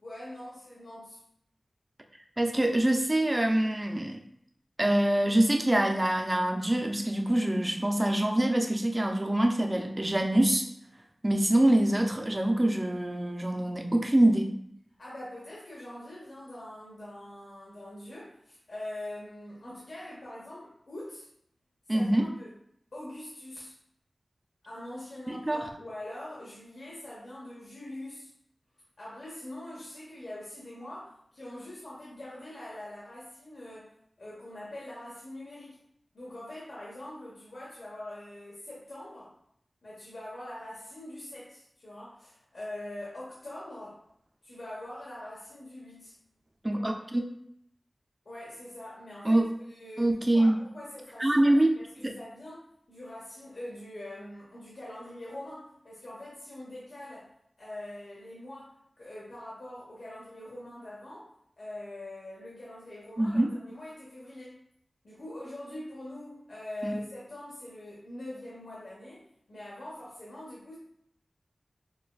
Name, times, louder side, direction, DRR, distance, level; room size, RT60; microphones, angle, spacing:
voice 1, 0.0-1.2 15.0-21.3 21.9-22.5 22.9-23.7 24.6-28.3 29.0-33.9 34.2-35.8 36.1-39.3 39.8-44.0 44.4-46.2 48.2-52.6 52.9-57.3 57.6-64.6 65.0-70.7, left 1 dB, 80° left, -7 dB, 1.1 m, -43 dB
voice 2, 2.4-4.2 4.8-10.6 11.2-14.6 21.9-22.2 25.3-25.6 46.6-47.2 49.2-49.4 50.0-50.6 51.2-51.7 52.0-52.1 63.2-63.5 66.8-67.0, right 1 dB, 25° right, 3 dB, 0.6 m, -25 dB
6.6 x 2.4 x 2.3 m, 0.72 s
wide cardioid pair, 60°, 0 cm